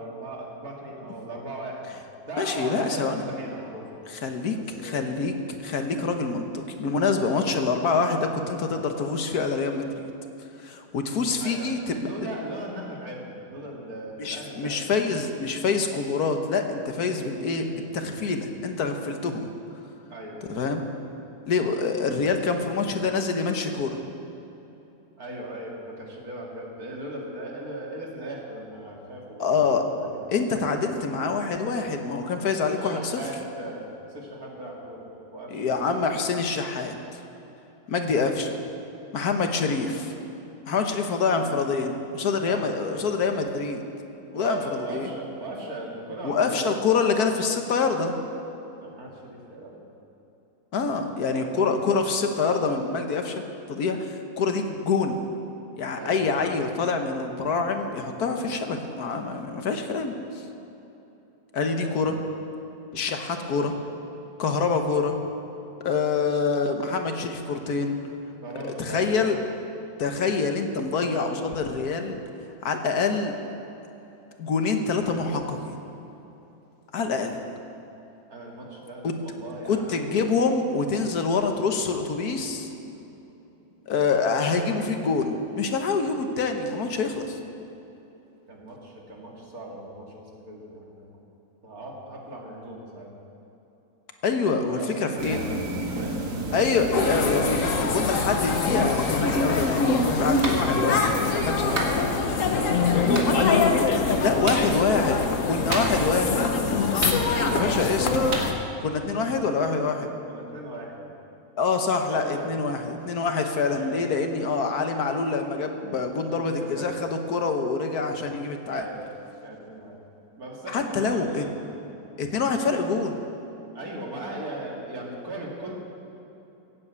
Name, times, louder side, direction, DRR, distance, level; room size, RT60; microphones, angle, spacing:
voice 1, 0.0-1.9 2.2-3.9 4.8-5.2 11.4-15.1 20.1-20.4 22.1-22.2 25.2-30.3 30.8-31.2 32.5-35.8 41.2-41.5 42.4-43.0 44.3-46.6 46.9-47.1 48.8-49.9 51.3-51.8 56.0-56.2 61.6-62.1 68.4-69.4 71.1-71.5 78.3-80.2 84.4-84.6 88.5-91.1 91.6-93.1 94.6-96.7 101.6-101.9 102.5-103.3 103.9-104.6 105.7-106.2 107.1-107.7 109.2-109.3 110.3-111.0 112.1-112.5 113.6-114.0 116.3-116.9 118.7-119.0 119.4-119.9 120.4-121.5 123.7-125.7, right 1 dB, 70° right, -2 dB, 2.8 m, -38 dB
voice 2, 2.4-3.3 4.1-5.4 5.6-10.1 10.6-12.1 14.2-19.5 20.5-20.8 21.5-24.0 29.4-29.8 30.3-33.2 35.5-37.2 37.9-38.5 39.1-40.1 40.7-43.8 44.3-45.1 46.2-48.1 50.7-53.4 53.7-55.2 55.8-60.4 61.5-62.2 62.9-63.8 64.4-65.2 65.8-68.0 68.6-69.4 70.0-72.2 72.6-73.4 74.4-75.8 76.9-77.4 79.0-79.2 79.6-82.7 83.9-87.4 94.2-95.4 96.5-102.0 104.2-106.4 107.5-108.3 108.8-110.1 111.6-118.8 120.7-121.4 122.2-123.2, left 4 dB, 75° left, 5 dB, 1.6 m, -26 dB
sound 1, 95.2-102.1, right 2 dB, 85° right, 2.1 m, -34 dB
sound 2, 96.9-108.5, left 4 dB, 60° left, 1.3 m, -24 dB
Clapping, 100.4-100.6 101.7-102.0 103.1-103.3 104.4-104.7 105.7-106.2 107.0-107.6 108.3-108.5, right 2 dB, 45° right, 2.0 m, -29 dB
16.0 x 8.5 x 8.3 m, 2.9 s
omnidirectional pair, 1.6 m